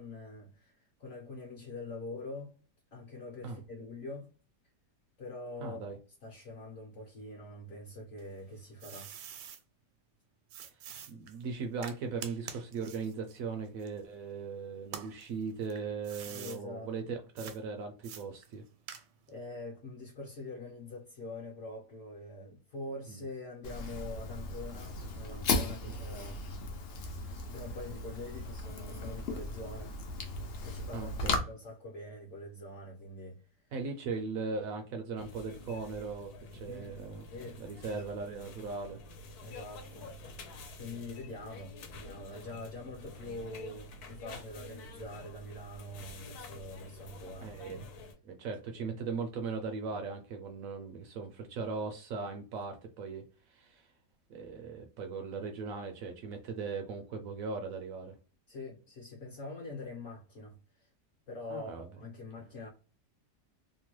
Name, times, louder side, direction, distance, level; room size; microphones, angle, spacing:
voice 1, 0.0-2.6 2.9-4.3 5.2-9.1 16.3-16.9 19.3-26.4 27.1-30.0 30.6-33.7 36.7-37.6 37.9-38.0 39.4-40.1 40.8-47.8 48.7-48.9 58.5-60.9 61.3-62.7, left 2 dB, 55° left, 1.0 m, -44 dB
voice 2, 5.6-6.0 11.1-18.6 23.1-23.3 25.9-26.1 30.9-31.3 33.7-37.3 37.6-39.0 47.4-47.8 48.2-53.2 53.5-53.8 54.3-58.1 61.5-61.9, right 4 dB, 70° right, 0.8 m, -38 dB
sound 1, 8.2-9.6 10.5-14.4 14.8-16.6 17.4-17.6 18.0-19.4, right 8 dB, 85° right, 1.2 m, -47 dB
Fire, 23.6-31.4, left 3 dB, 90° left, 0.5 m, -36 dB
sound 2, 35.2-48.1, left 2 dB, 75° left, 1.2 m, -49 dB
2.9 x 2.1 x 3.0 m
omnidirectional pair, 1.8 m